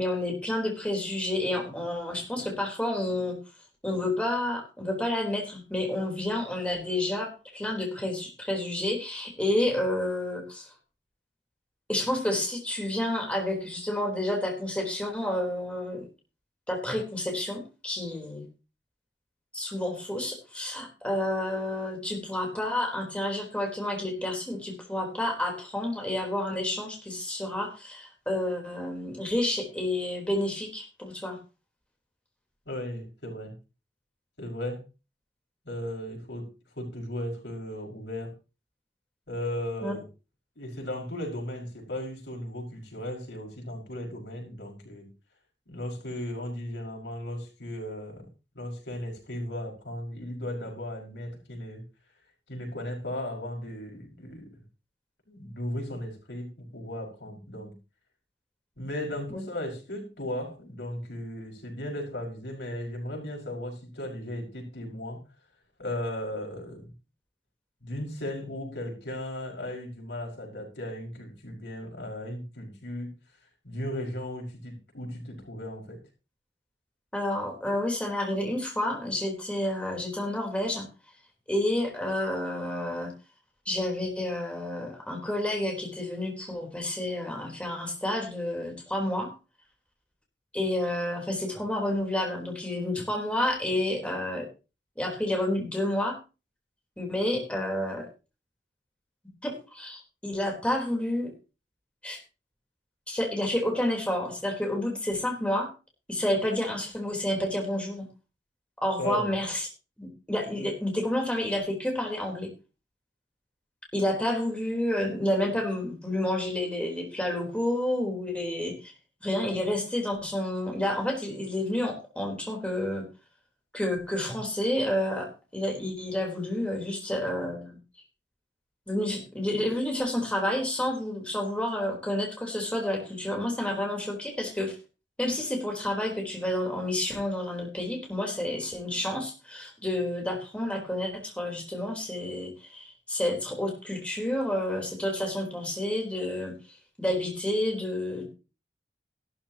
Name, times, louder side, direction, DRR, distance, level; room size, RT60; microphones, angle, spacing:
voice 1, 0.0-3.4 3.8-10.7 11.9-16.1 16.7-18.5 19.5-31.4 39.8-39.9 59.3-59.4 77.1-80.9 81.5-83.1 83.7-89.3 90.5-94.5 95.0-96.2 97.0-98.1 99.4-101.3 102.0-102.2 103.1-105.7 106.1-108.1 108.8-109.7 110.0-112.5 113.9-118.9 119.2-123.0 123.7-127.8 128.9-134.7 135.2-146.5 147.0-148.3, left 1 dB, 5° left, 0 dB, 4.0 m, -30 dB
voice 2, 32.7-33.5 34.4-34.8 35.6-36.5 36.8-38.3 39.3-40.0 40.6-45.1 45.7-48.2 48.5-51.8 52.5-54.6 55.3-57.8 58.8-65.2 65.8-66.9 67.8-73.1 73.6-76.0 109.0-109.3, left 1 dB, 85° left, 1 dB, 5.7 m, -36 dB
14.5 x 13.0 x 3.0 m, 0.32 s
head